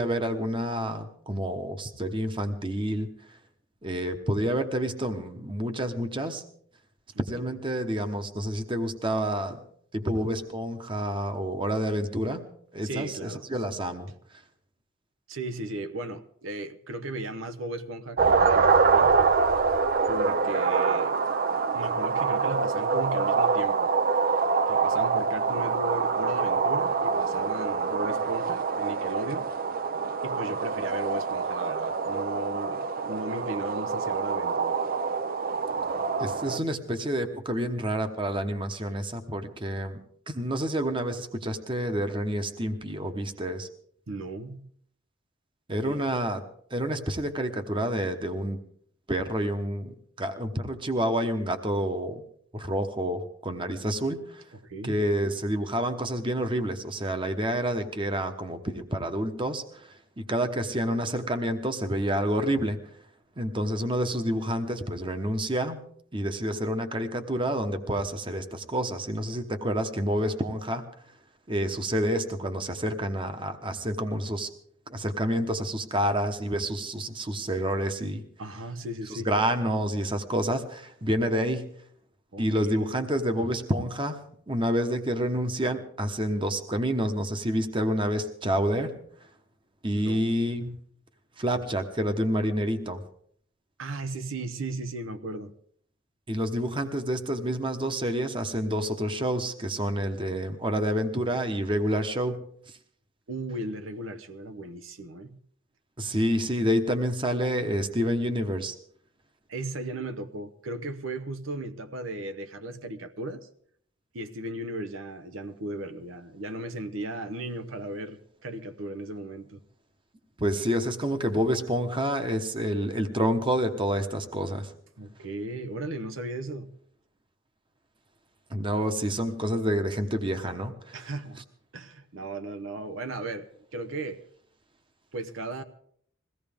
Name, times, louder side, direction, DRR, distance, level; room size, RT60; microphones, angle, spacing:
voice 1, 0.0-3.1 3.8-6.4 7.3-9.6 9.9-12.5 12.7-14.1 36.2-40.0 40.3-43.7 45.7-46.4 46.7-48.6 49.1-52.2 52.5-54.4 54.8-59.8 60.2-62.8 63.4-65.8 66.1-70.8 71.5-74.5 74.9-78.2 79.1-81.7 82.4-84.2 84.5-89.0 89.8-90.8 91.4-93.0 96.3-102.4 106.0-108.7 120.4-124.7 128.5-131.0, equal, 25° right, 8 dB, 1.1 m, -28 dB
voice 2, 7.1-7.5 12.8-13.5 15.3-19.1 20.1-21.1 21.7-23.9 24.7-29.5 30.2-34.8 44.1-44.7 45.8-46.1 54.5-55.0 78.4-79.3 82.3-83.1 89.9-90.4 93.8-95.5 103.3-105.4 109.5-113.5 114.1-119.6 125.0-126.8 130.9-131.4 131.7-134.2 135.1-135.6, right 2 dB, 75° right, 10 dB, 0.9 m, -36 dB
sound 1, 18.2-36.6, right 5 dB, 45° right, 0.6 m, -25 dB
22.0 x 16.5 x 3.6 m, 0.63 s
head